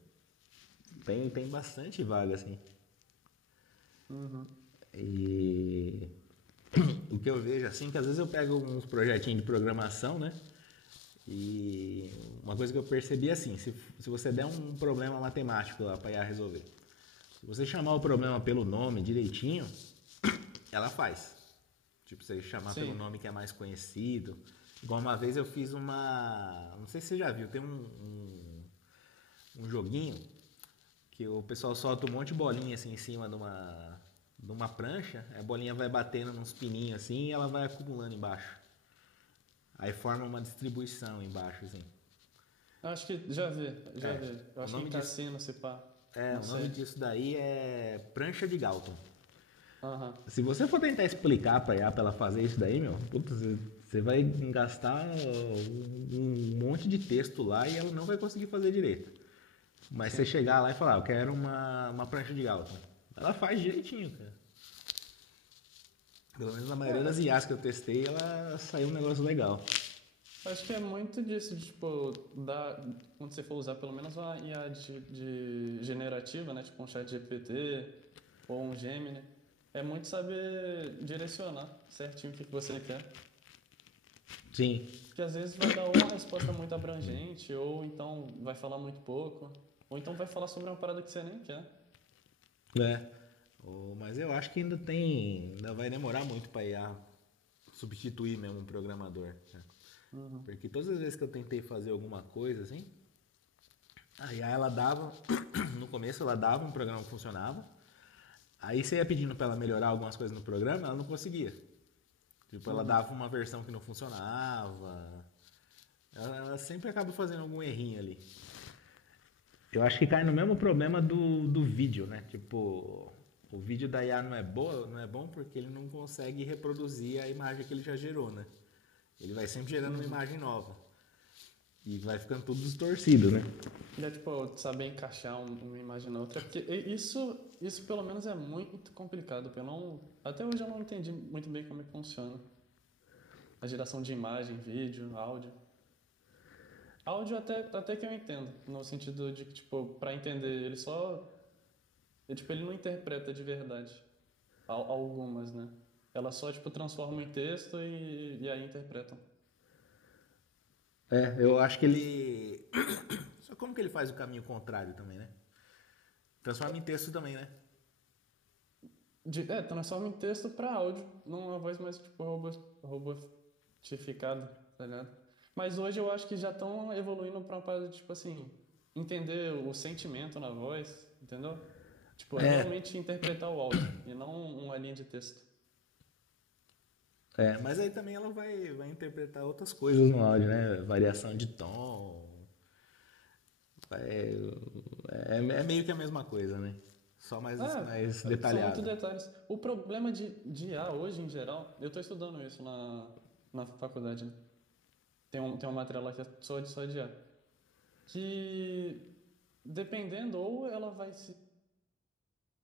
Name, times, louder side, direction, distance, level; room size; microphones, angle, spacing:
voice 1, 0.9-2.6 4.9-6.1 6.7-10.3 10.9-16.6 17.4-20.4 20.7-21.3 22.1-24.3 24.8-28.7 29.5-30.2 31.2-34.0 34.4-38.6 39.8-41.8 44.0-44.2 44.6-45.1 46.1-49.0 49.7-49.8 50.4-53.6 53.9-59.0 59.9-62.8 63.2-64.3 64.6-65.1 66.3-70.0 70.3-70.5 84.3-85.1 85.6-86.0 86.4-86.5 87.0-87.2 92.7-93.0 93.6-97.0 97.8-100.0 100.5-102.9 104.2-107.6 108.2-111.5 112.5-115.2 116.1-118.8 119.7-123.1 123.5-128.4 129.2-130.7 131.4-131.5 131.8-134.0 143.1-143.5 146.5-146.9 161.1-163.3 163.6-165.3 166.4-167.5 182.4-182.7 183.7-183.9 187.4-192.5 193.9-194.6 195.0-196.7 197.2-198.8, left 6 dB, 90° left, 0.4 m, -33 dB
voice 2, 4.1-4.5 22.7-23.0 42.8-45.8 46.3-46.7 49.8-50.1 60.0-60.3 66.9-67.1 70.4-77.9 78.5-79.2 79.7-83.0 85.2-89.5 89.9-91.7 100.1-100.5 112.7-113.0 129.9-130.2 134.0-140.0 140.2-142.4 143.6-145.6 147.1-149.5 149.7-151.2 152.3-154.0 154.7-155.7 156.1-159.2 166.7-166.8 169.2-172.6 172.8-173.2 173.8-174.5 174.8-175.1 175.6-178.5 179.0-181.6 182.3-183.8 184.1-185.3 197.6-197.9 198.2-203.1 203.5-204.3 205.3-207.1 208.1-209.0 209.6-211.3, right 2 dB, 25° right, 0.5 m, -39 dB
8.2 x 6.1 x 5.9 m
head